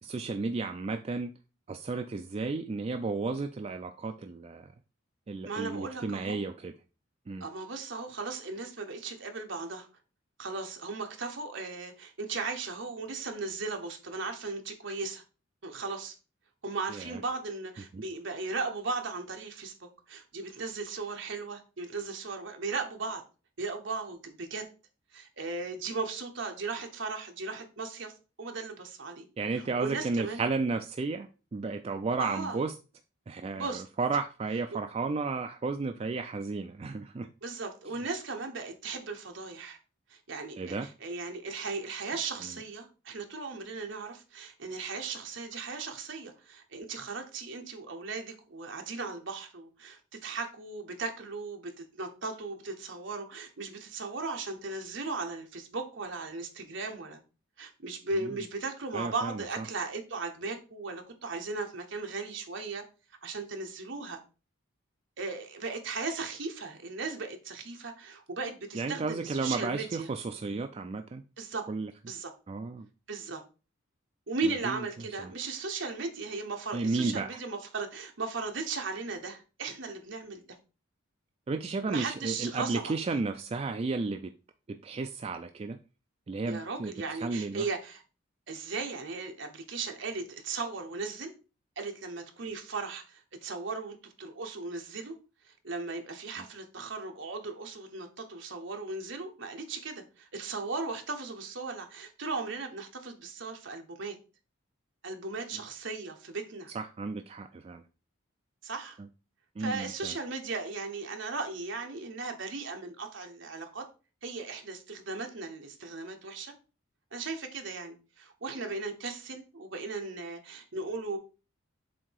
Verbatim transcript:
السوشيال ميديا عامةً أثّرت إزاي إن هي بوّظت العلاقات ال ال ما أنا باقول لك أهو. الاجتماعية وكده؟ إمم. أما بُص أهو خلاص الناس ما بقِتش تقابل بعضها، خلاص هم اكتفوا آآ أنتِ عايشة أهو ولسه منزّلة post ما أنا عارفة إن أنتِ كويسة، خلاص، هم عارفين ياه! بعض إن اهم. بي بقى يراقبوا بعض عن طريق الفيسبوك، دي بتنزّل صور حلوة، دي بتنزّل صور وح بيراقبوا بعض، بيراقبوا بعض بجد، آآ دي مبسوطة، دي راحت فرح، دي راحت مصيف، هو ده اللي بصّوا عليه، يعني أنتِ قصدِك وناس إن كمان الحالة النفسية بقت عبارة عن آه، post post فرح فهي و فرحانة، حزن فهي حزينة. بالضبط، والناس كمان بقت تحب الفضايح، يعني إيه آآ ده؟ يعني الحي الحياة إمم. الشخصية إحنا طول عمرنا نعرف إن الحياة الشخصية دي حياة شخصية، أنتِ خرجتِ أنتِ وأولادِك وقاعدين على البحر وبتضحكوا، بتاكلوا، بتتنططوا، بتتصوروا، مش بتتصوروا عشان تنزّلوا على الفيسبوك ولا على الإنستجرام ولا مش ب مش إمم. بتاكلوا مع أيوه بعض فعلًا صح. أكلة أنتم عاجباكم ولا كنتم عايزينها في مكان غالي شوية عشان تنزّلوها. آآ بقت حياة سخيفة، الناس بقت سخيفة وبقت يعني أنتِ بتستخدم قصدِك اللي هو ما السوشيال بقاش في ميديا خصوصيات عامةً في بالضبط، كل حاجة؟ بالضبط، آه. بالضبط. ومين طب اللي دي عمل دي كده؟ بصراحة مش السوشيال ميديا هي ما فر إيه مين السوشيال بقى؟ ميديا ما فر ما فرضتش علينا ده، إحنا اللي بنعمل ده، طب أنتِ شايفة ما مش حدش آآ غصب ع الapplication نفسها هي اللي بت بتحِس على كده؟ اللي هي يا بت راجل يعني بتخلّي اللي هو هي إزاي يعني هي الأبلكيشن قالت اتصوّر ونزّل، قالت لمّا تكوني في فرح اتصوّروا وأنتم بترقصوا ونزّلوا، لمّا يبقى في إمم. حفلة تخرُّج اقعدوا ارقصوا واتنططوا وصوّروا وانزلوا، ما قالتش كده، اتصوّروا واحتفظوا بالصور ع طول عمرنا بنحتفظ بالصور في ألبومات، ألبومات إمم. شخصية في بيتنا، صح عندِك حق فعلًا. صح؟ طب إمم، إمم فعلًا. فالسوشيال ميديا يعني أنا رأيي يعني إنها بريئة من قطع العلاقات، هي إحنا استخداماتنا اللي استخدامات وِحشة أنا شايفة كده يعني، وإحنا بقينا نكسّل وبقينا ن نقوله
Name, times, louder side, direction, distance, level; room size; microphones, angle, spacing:
voice 1, 0.0-1.3 1.7-4.7 5.3-6.7 7.3-7.5 16.9-17.2 17.9-18.0 29.4-32.7 33.3-37.3 40.6-40.9 58.2-58.3 58.9-59.6 68.7-71.2 71.7-71.9 72.5-72.9 74.4-74.8 75.2-75.3 76.7-77.4 81.5-84.3 84.7-85.8 86.3-87.7 96.4-96.5 106.7-107.8 109.0-109.1 109.6-110.2, right 3 dB, 30° right, 0.3 m, -33 dB
voice 2, 5.4-6.4 7.4-9.9 10.4-15.2 15.6-16.1 16.6-23.2 23.6-24.6 25.1-28.1 28.4-29.3 29.5-30.4 32.2-32.6 33.5-33.8 37.4-39.8 40.1-57.2 57.6-62.8 63.2-64.2 65.2-70.1 71.4-71.7 72.1-72.3 73.1-73.4 74.3-80.4 81.9-82.8 86.5-88.0 88.5-91.3 91.8-95.1 95.4-104.1 105.0-106.7 108.6-109.0 109.6-113.8 114.2-116.5 117.1-121.2, right 4 dB, 60° right, 1.1 m, -37 dB
7.3 x 2.8 x 4.6 m
head